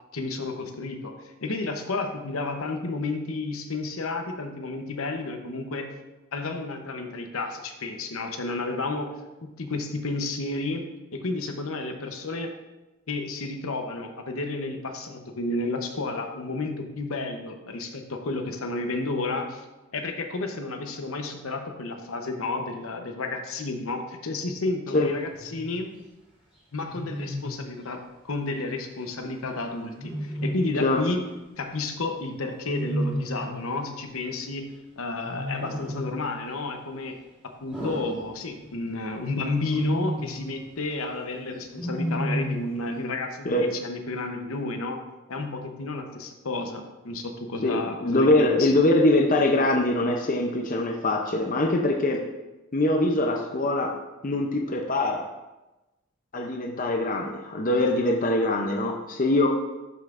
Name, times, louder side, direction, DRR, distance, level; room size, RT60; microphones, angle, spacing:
voice 1, 0.1-5.9 6.3-9.1 9.4-10.8 11.1-12.5 13.1-19.6 19.9-25.9 26.7-31.2 31.6-34.6 35.0-37.1 37.6-45.0 45.3-48.7, left 3 dB, 75° left, 4 dB, 0.8 m, -31 dB
Wild animals, 25.3-25.7 26.9-27.6 30.0-30.9 32.6-33.7 35.2-36.2 37.7-38.8 39.6-40.4 41.7-42.7, equal, 5° right, 2.2 m, -31 dB
voice 2, 47.6-52.2 52.7-53.9 54.2-55.2 56.3-59.5, left 2 dB, 40° left, 2 dB, 0.6 m, -23 dB
11.5 x 5.5 x 2.5 m, 1.0 s
head